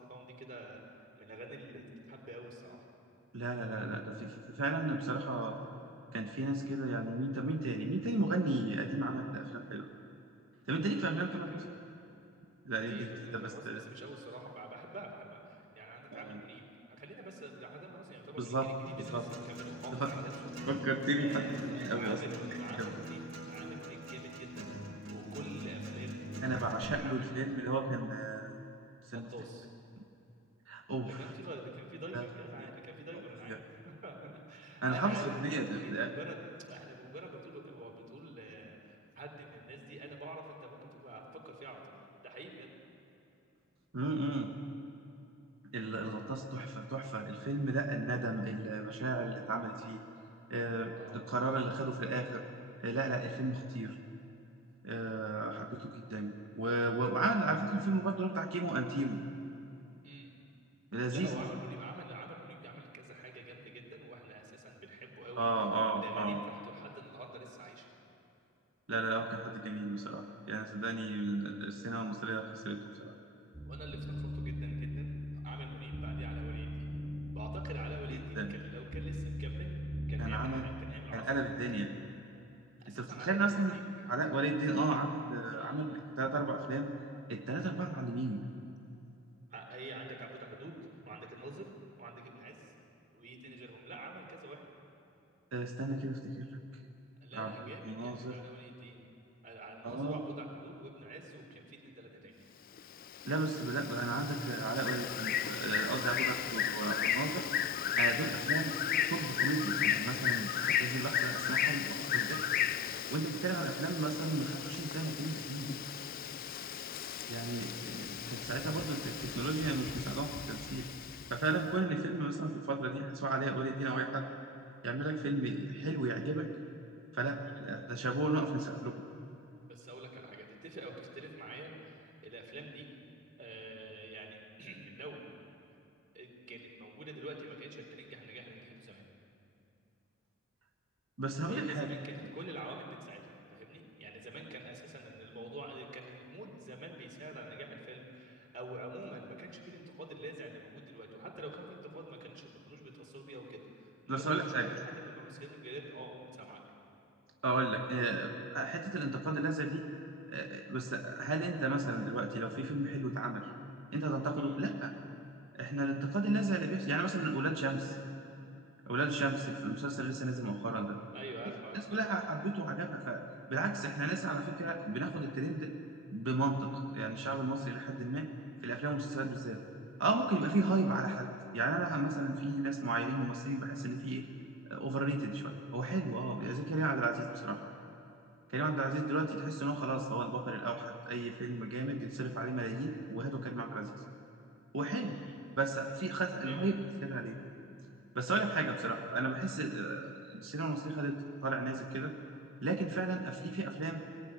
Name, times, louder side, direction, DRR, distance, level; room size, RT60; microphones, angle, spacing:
voice 1, 0.0-2.9 10.7-11.7 12.7-20.7 21.2-24.8 25.1-26.4 26.9-27.4 29.1-29.7 31.0-36.4 36.7-42.7 51.0-51.3 60.0-60.3 61.1-67.9 73.7-76.9 77.3-79.7 80.1-81.5 82.8-83.9 84.7-84.9 85.5-85.9 89.5-90.8 91.0-91.7 92.0-92.7 93.1-94.7 97.2-99.1 99.4-102.4 108.2-108.5 116.6-117.0 127.5-127.7 129.7-132.9 133.4-135.2 136.1-139.0 141.4-156.6 164.4-164.6 171.1-172.0 180.4-180.6 186.4-186.7 194.9-195.4 196.3-196.8 198.5-198.6, right 2 dB, 40° right, 2 dB, 4.1 m, -47 dB
voice 2, 3.3-5.6 6.1-9.9 10.7-11.6 12.6-13.8 16.1-16.4 18.4-18.7 19.0-19.2 20.0-20.1 20.7-22.2 22.8-22.9 26.4-28.6 29.1-29.3 30.7-31.2 32.1-32.3 34.8-36.1 43.9-44.5 45.7-50.0 50.5-52.4 52.8-54.0 54.8-59.2 60.9-61.4 65.4-66.4 68.9-73.1 78.3-78.5 80.2-80.6 81.1-81.9 82.9-83.7 84.1-86.9 87.3-88.4 95.5-96.5 97.3-97.5 97.8-98.3 99.8-100.2 103.2-107.5 108.0-108.7 109.1-112.5 113.1-115.7 117.3-120.8 121.3-124.2 124.8-126.5 127.1-129.0 141.2-141.9 154.1-154.7 157.4-159.8 160.3-163.5 163.9-164.9 165.5-168.0 168.9-171.0 171.7-173.2 173.5-175.7 176.1-178.3 178.6-179.6 180.0-181.3 181.5-184.2 184.7-187.6 188.5-193.9 194.7-195.2 195.6-196.7 197.0-197.3 198.1-202.1 202.6-204.0, right 2 dB, 90° right, 3 dB, 1.5 m, -34 dB
Acoustic guitar, 18.9-26.8, equal, 75° right, 6.1 m, -44 dB
sound 1, 73.5-80.5, equal, 15° right, 2.2 m, -40 dB
Bird, 102.8-121.5, left 10 dB, 45° left, 0.5 m, -35 dB
24.5 x 18.5 x 10.0 m, 2.8 s
head